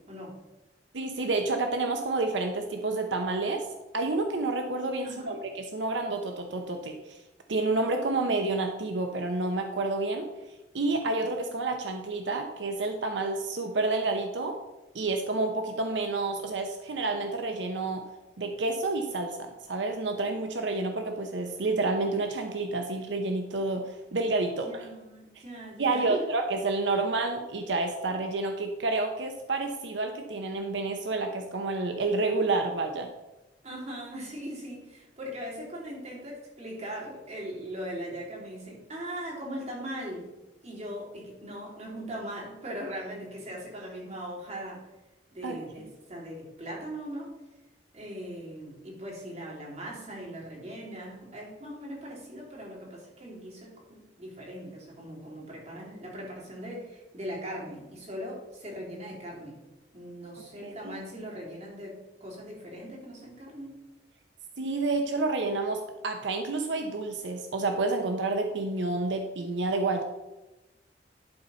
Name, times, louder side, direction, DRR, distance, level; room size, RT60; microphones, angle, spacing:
voice 1, 0.9-3.7 3.9-7.2 7.5-10.3 10.7-14.6 14.9-18.0 18.4-24.7 25.8-33.1 45.4-45.6 60.6-60.9 64.6-70.0, right 3 dB, 90° right, 4 dB, 0.8 m, -29 dB
voice 2, 5.0-5.4 24.5-26.3 33.6-40.3 40.6-44.9 45.3-47.3 47.9-59.6 59.9-63.8, equal, 40° right, -4 dB, 3.2 m, -40 dB
11.5 x 4.0 x 5.6 m, 1.0 s
head